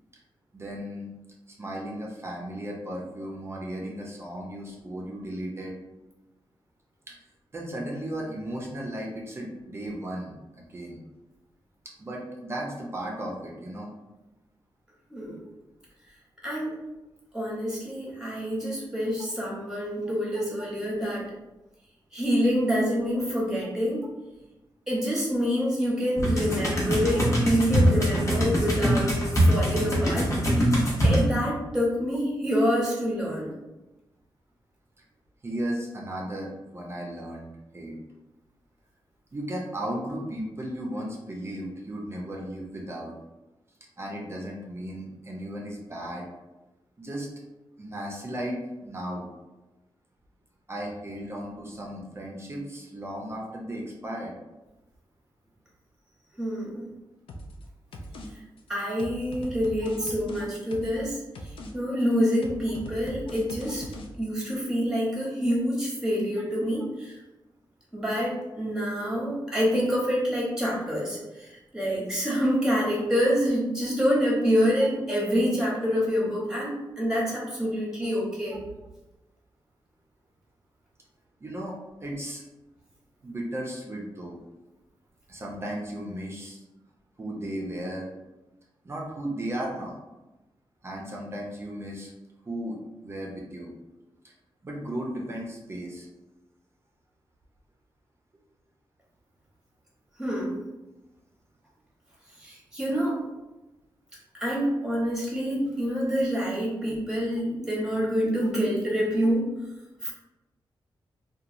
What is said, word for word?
Then smiling a familiar perfume or hearing a song you swore you deleted. Then suddenly you are emotional like it's a day one again. But that's the part of it, you know. And honestly, I just wish someone told us earlier that healing doesn't mean forgetting. It just means you can remembering, you can remember without falling apart. And that took me years to learn. Here's another one I learned hate. You can outgrow people you once believed you'd never live without. And it doesn't mean anyone is bad. Just Masilite now. I held on to some friendships long after they expired. Hmm. I relate so much to this. You know, losing people, it just used to feel like a huge failure to me. But now I think of it like chapters. Like some characters just don't appear in every chapter of your book, and, and that's absolutely okay. You know, it's bittersweet though. Sometimes you miss who they were, not who they are now. And sometimes you miss who were with you. But growth depends space. You know, and honestly, you know, the right people, they're not going to guilt trip you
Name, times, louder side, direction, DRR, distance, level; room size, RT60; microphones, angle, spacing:
voice 1, 0.5-1.1 1.6-5.7 7.1-7.2 7.5-11.0 12.0-13.9 27.1-27.2 35.4-38.0 39.3-43.1 44.0-46.3 47.0-47.3 47.8-49.3 50.7-54.3 59.8-59.9 81.4-82.4 83.2-84.4 85.3-86.6 87.2-88.1 88.8-90.0 90.8-92.1 92.4-93.7 94.6-96.1, right 1 dB, 30° right, -2 dB, 0.4 m, -35 dB
voice 2, 16.4-16.8 17.3-21.3 22.1-24.0 24.9-30.7 31.0-33.5 56.4-56.9 58.7-63.9 64.2-67.2 67.9-78.6 100.2-100.6 102.4-103.2 104.3-109.5 110.0-110.1, equal, 5° right, -5 dB, 0.8 m, -27 dB
sound 1, 26.2-31.2, equal, 35° left, 0.8 m, -23 dB
sound 2, 57.3-57.6 57.9-58.3 58.6-61.1 61.4-61.7 62.0-64.1, equal, 85° left, 0.4 m, -40 dB
2.9 x 2.2 x 2.5 m, 1.0 s
wide cardioid pair, 145°, 9 cm